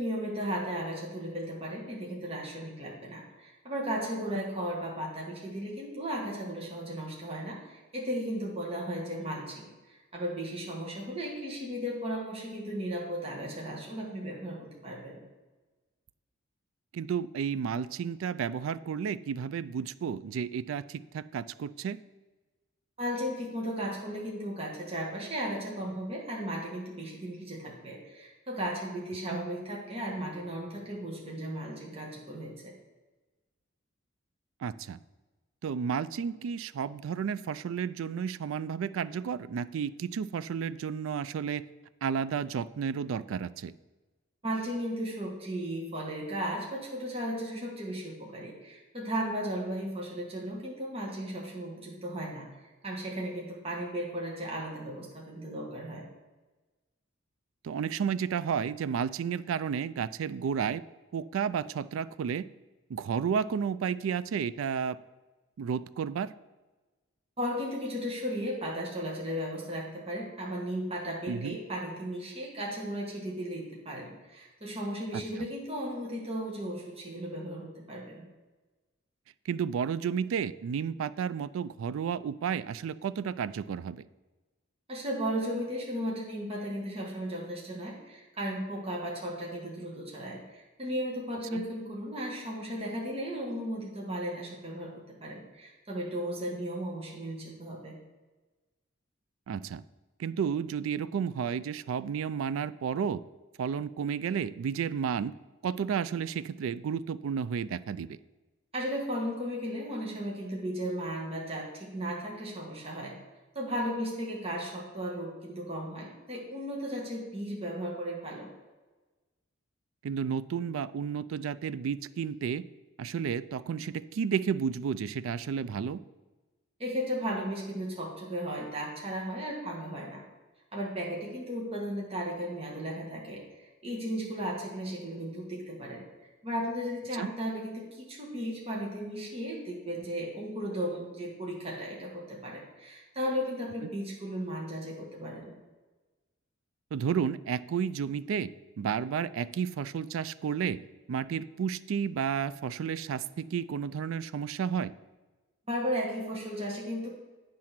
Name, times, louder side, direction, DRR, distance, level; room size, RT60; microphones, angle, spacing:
voice 1, 0.0-15.2 23.0-32.7 44.4-52.5 52.8-56.0 67.4-78.2 84.9-98.0 108.7-113.2 113.5-118.5 126.8-130.2 130.7-136.0 136.4-145.5 155.7-157.1, equal, 30° right, -3 dB, 1.5 m, -35 dB
voice 2, 16.9-22.0 29.3-29.4 34.6-35.0 35.6-41.6 42.0-43.7 57.6-60.8 61.1-62.5 62.9-65.0 65.6-66.3 71.3-71.6 75.1-75.2 79.5-84.0 91.5-91.6 99.5-99.8 100.2-103.2 103.6-105.3 105.6-108.2 120.0-122.7 123.0-126.0 137.2-137.3 146.9-148.5 148.8-150.8 151.1-154.9, right 7 dB, 80° right, 16 dB, 0.3 m, -32 dB
8.7 x 3.7 x 5.9 m, 1.2 s
head